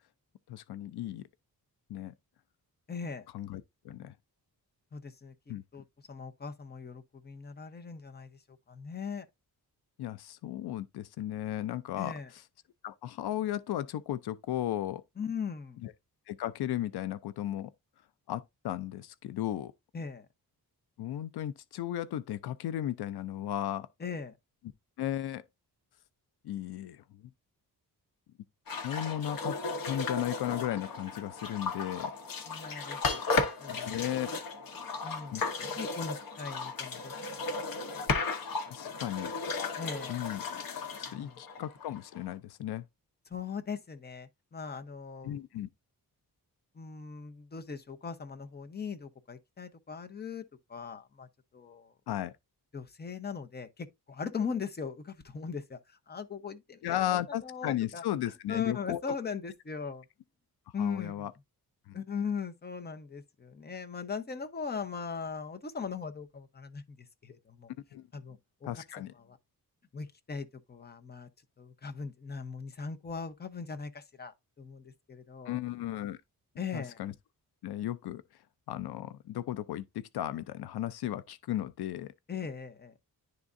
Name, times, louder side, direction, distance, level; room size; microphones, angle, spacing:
voice 1, 0.5-1.2 1.9-2.1 3.3-4.1 5.5-5.6 10.0-12.1 12.8-15.0 15.8-15.9 16.3-17.7 18.3-19.7 21.0-23.9 25.0-25.5 26.4-27.2 28.8-29.6 29.9-32.1 33.7-34.3 35.3-35.4 38.7-39.3 40.1-40.4 41.1-42.8 45.2-45.7 52.1-52.3 56.8-59.0 60.8-61.3 61.9-62.0 67.9-68.1 68.7-69.1 75.5-76.2 76.7-77.1 77.6-78.2 78.7-82.1, left 12 dB, 85° left, 0.5 m, -35 dB
voice 2, 2.9-3.3 4.9-8.4 8.7-9.3 12.0-12.3 15.2-15.8 19.9-20.3 24.0-24.3 32.5-34.0 35.0-37.1 38.9-39.0 39.8-40.2 41.1-41.4 43.3-45.4 46.7-50.4 50.7-51.3 51.5-51.9 52.7-57.2 57.4-60.0 60.7-61.3 61.9-67.7 68.1-68.4 69.2-69.4 69.9-71.3 71.6-75.6 76.6-77.0 82.3-82.9, left 5 dB, 25° left, 0.7 m, -39 dB
sound 1, 28.7-42.2, left 4 dB, 60° left, 1.0 m, -35 dB
10.5 x 3.6 x 2.6 m
wide cardioid pair, 150°, 38 cm